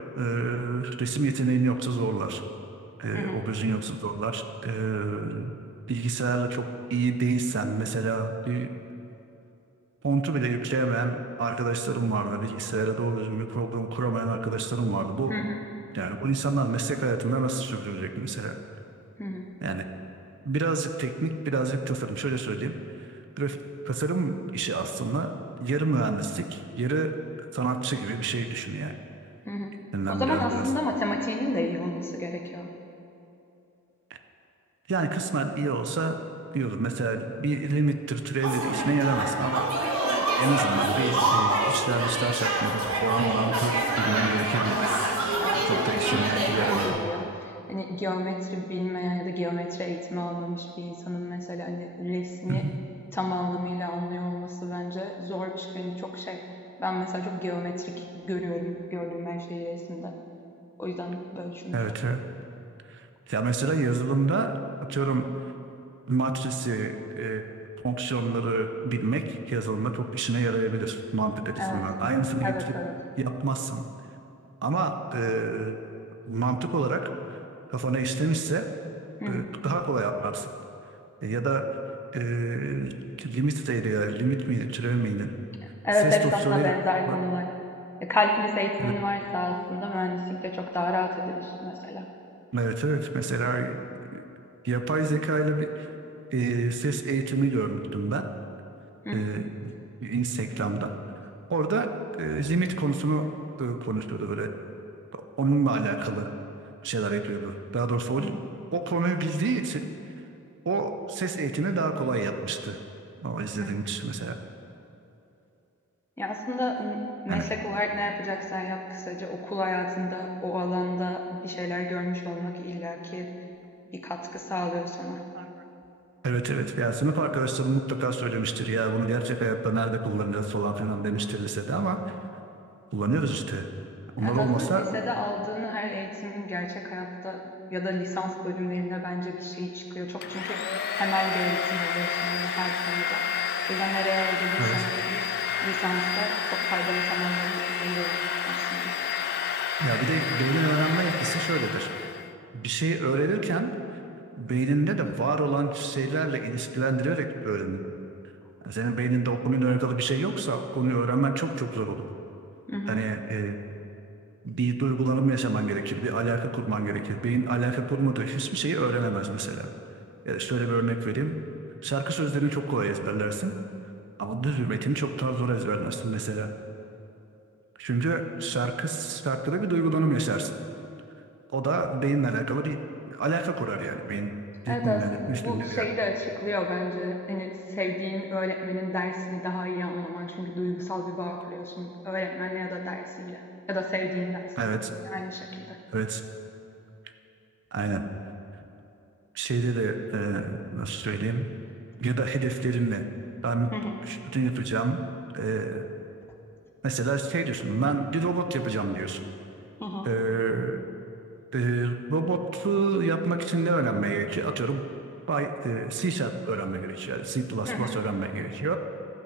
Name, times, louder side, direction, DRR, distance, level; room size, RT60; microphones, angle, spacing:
voice 1, 0.2-2.4 3.0-5.5 5.9-8.7 10.0-15.3 15.9-18.5 19.6-19.8 20.5-22.7 23.4-23.6 23.9-25.3 25.6-27.1 27.5-28.9 29.9-30.6 34.9-36.2 36.5-40.0 40.4-44.9 45.5-46.9 52.5-52.7 61.7-62.2 62.9-63.0 63.3-64.6 64.9-65.2 66.1-67.4 67.8-72.5 73.2-73.8 74.6-75.8 76.3-77.0 77.7-78.7 79.3-80.5 81.2-81.7 82.1-82.9 83.2-85.3 86.0-86.7 87.1-87.2 88.8-88.9 92.5-93.8 94.1-94.2 94.6-95.9 96.3-98.3 99.1-99.7 100.0-100.9 101.5-101.9 102.2-103.3 103.6-104.5 105.4-106.3 106.8-108.3 108.7-109.9 110.7-112.8 113.2-114.4 117.3-117.5 125.3-125.4 126.2-132.2 132.9-133.7 134.2-134.9 144.6-144.9 149.8-152.1 152.5-153.7 154.4-157.8 158.6-162.0 162.9-163.6 164.4-169.7 170.3-171.3 171.8-173.5 174.2-176.5 177.8-180.5 181.5-182.8 183.1-184.3 184.6-185.9 194.6-194.9 195.9-196.2 197.7-198.0 199.3-201.4 202.0-203.0 203.4-203.7 204.1-205.0 205.3-205.9 206.8-209.2 210.0-210.8 211.5-214.8 215.3-218.8, right 3 dB, 55° right, 8 dB, 0.5 m, -27 dB
voice 2, 15.3-15.6 19.2-19.6 29.4-29.8 30.1-32.7 45.4-52.6 53.1-56.4 56.8-60.2 60.8-61.8 71.6-71.9 72.4-73.0 79.2-79.5 85.8-87.5 88.0-92.1 99.0-99.3 108.2-108.4 113.6-113.8 116.2-123.3 123.9-125.3 134.2-137.4 137.7-143.2 143.7-145.3 145.6-148.2 148.5-149.0 162.7-163.0 184.7-194.6 195.0-195.8 203.7-204.0 209.8-210.1 217.6-217.9, left 1 dB, 10° left, 2 dB, 0.7 m, -31 dB
sound 1, 38.4-46.9, right 2 dB, 75° right, 1.5 m, -26 dB
Domestic sounds home sounds, 140.2-152.3, left 8 dB, 50° left, 0.4 m, -29 dB
12.5 x 5.8 x 6.4 m, 2.8 s
head